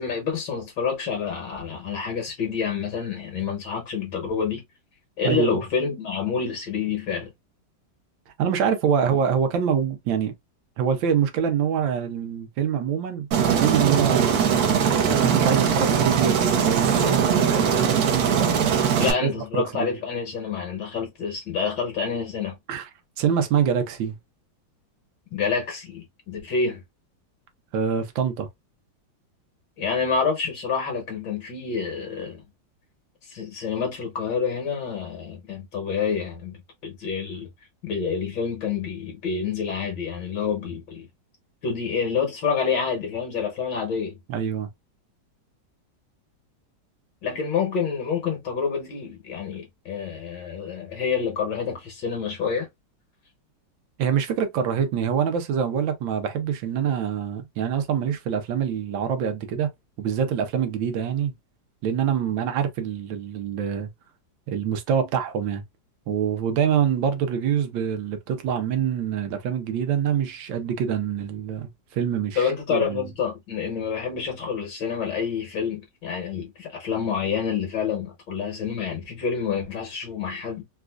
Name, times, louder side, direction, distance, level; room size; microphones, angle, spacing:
voice 1, 0.0-4.6 5.2-7.3 19.0-22.6 25.3-26.8 29.8-32.4 33.2-36.6 36.8-37.5 37.8-41.1 41.6-44.2 47.2-52.7 72.4-80.6, left 6 dB, 70° left, 1.7 m, -28 dB
voice 2, 5.2-5.6 8.4-10.3 10.8-18.5 18.9-20.0 22.7-22.9 23.2-24.2 27.7-28.5 44.3-44.7 54.0-59.7 60.0-61.3 61.8-63.9 64.5-65.6 66.1-73.1, right 8 dB, 85° right, 1.5 m, -25 dB
Aircraft, 13.3-19.1, right 7 dB, 65° right, 1.1 m, -21 dB
4.1 x 2.4 x 2.3 m
omnidirectional pair, 2.0 m